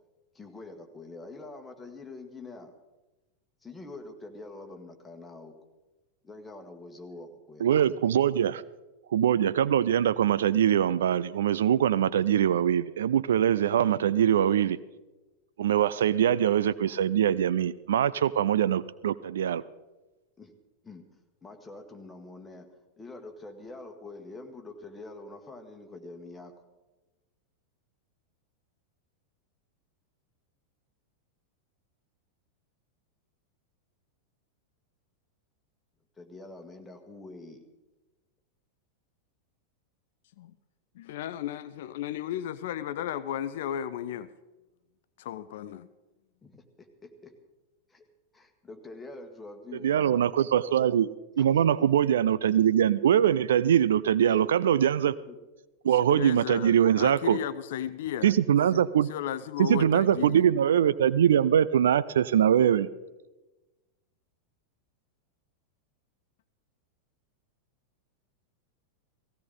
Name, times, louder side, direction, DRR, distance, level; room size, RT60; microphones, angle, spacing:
voice 1, 0.3-2.8 3.6-5.6 6.2-7.9 20.4-20.5 20.8-21.1 21.4-22.7 23.0-26.5 36.2-37.6 46.4-47.4 47.9-48.1 48.3-50.2 51.4-51.7 54.2-54.5 54.8-55.4, left 2 dB, 10° left, 4 dB, 1.7 m, -45 dB
voice 2, 7.6-8.6 9.1-14.8 15.6-19.6 49.8-51.1 51.4-55.1 55.8-57.4 58.2-59.1 59.6-62.9, right 9 dB, 60° right, 17 dB, 0.4 m, -23 dB
voice 3, 41.0-44.3 45.2-45.9 56.1-58.3 58.7-60.5, left 10 dB, 55° left, 15 dB, 0.4 m, -34 dB
17.0 x 16.0 x 3.8 m, 1.1 s
figure-of-eight pair, 90°, 0 cm